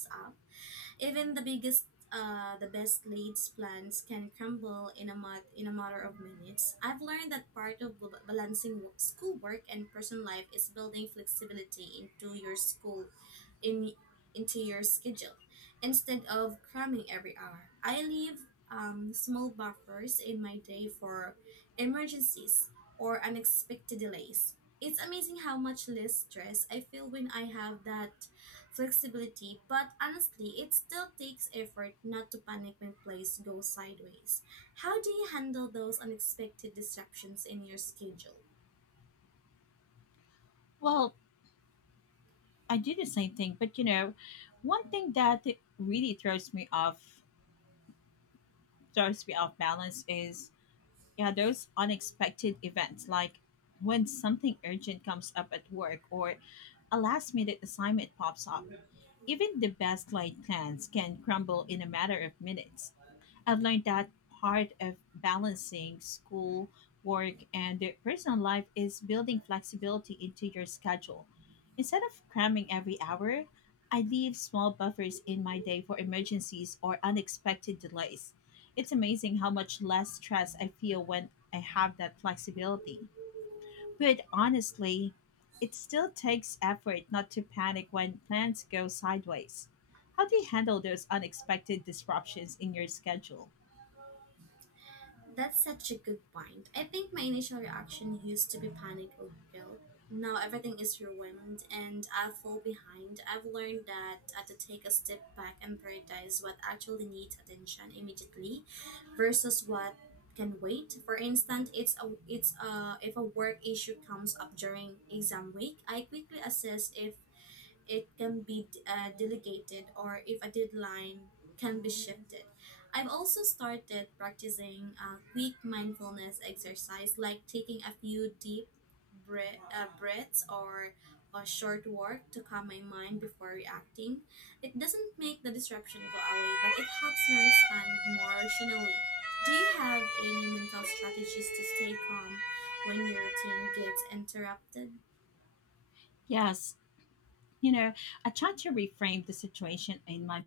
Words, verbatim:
up. Even the biggest uh, the best laid plans can crumble in a mat- in a matter of minutes. I've learned that part of b- balancing wo- schoolwork and personal life is building flexibility into your school in into your schedule instead of cramming every hour. I leave um, small buffers in my day for emergencies or unexpected delays. It's amazing how much less stress I feel when I have that flexibility, but honestly, it still takes effort not to panic when plans go sideways. How do you handle those unexpected disruptions in your schedule? Well, I do the same thing, but you know, one thing that really throws me off throws me off balance is, yeah, those unexpected events, like when something urgent comes up at work or a last minute assignment pops up. Even the best laid plans can crumble in a matter of minutes. I've learned that part of balancing school, work, and the personal life is building flexibility into your schedule. Instead of cramming every hour, I leave small buffers in my day for emergencies or unexpected delays. It's amazing how much less stress I feel when I have that flexibility. But honestly, it still takes effort not to panic when plans go sideways. How do you handle those unexpected disruptions in your schedule? That's such a good point. I think my initial reaction used to be panic or guilt. Now everything is ruined and I fall behind. I've learned that I have to take a step back and prioritize what actually needs attention immediately versus what can wait. For instance, it's a it's a if a work issue comes up during exam week, I quickly assess if it can be uh, delegated or if a deadline can be shifted. I've also started practicing a quick mindfulness exercise like taking a few deep bre- uh, breaths or a short walk to calm my mind before reacting. It doesn't make the disruption go away, but it helps me respond more rationally. Do you have any mental strategies to stay calm when your routine gets interrupted? Yes, you know, I try to reframe the situation in my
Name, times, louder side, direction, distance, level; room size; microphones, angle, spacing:
voice 1, 0.0-1.8 2.1-13.9 14.3-24.5 24.8-38.4 58.5-58.9 59.2-59.3 60.7-60.8 63.0-63.2 66.4-66.6 69.3-69.4 75.2-76.3 77.0-77.1 80.5-80.6 81.7-81.8 82.6-84.0 85.5-85.6 92.2-92.4 93.8-94.5 94.8-128.6 129.1-139.0 139.4-145.0, right 5 dB, 60° right, 0.7 m, -38 dB
voice 2, 42.7-45.5 45.8-47.0 48.9-50.5 51.2-53.3 53.8-58.6 59.3-62.7 63.5-64.1 64.4-64.9 65.2-66.7 67.0-71.2 71.8-73.4 73.9-78.2 78.8-81.3 81.5-83.0 84.0-85.1 85.7-89.6 90.2-93.5 146.3-146.7 147.6-150.4, left 8 dB, 65° left, 0.3 m, -33 dB
sound 1, 136.0-144.1, right 3 dB, 5° right, 0.4 m, -32 dB
2.3 x 2.3 x 2.3 m
head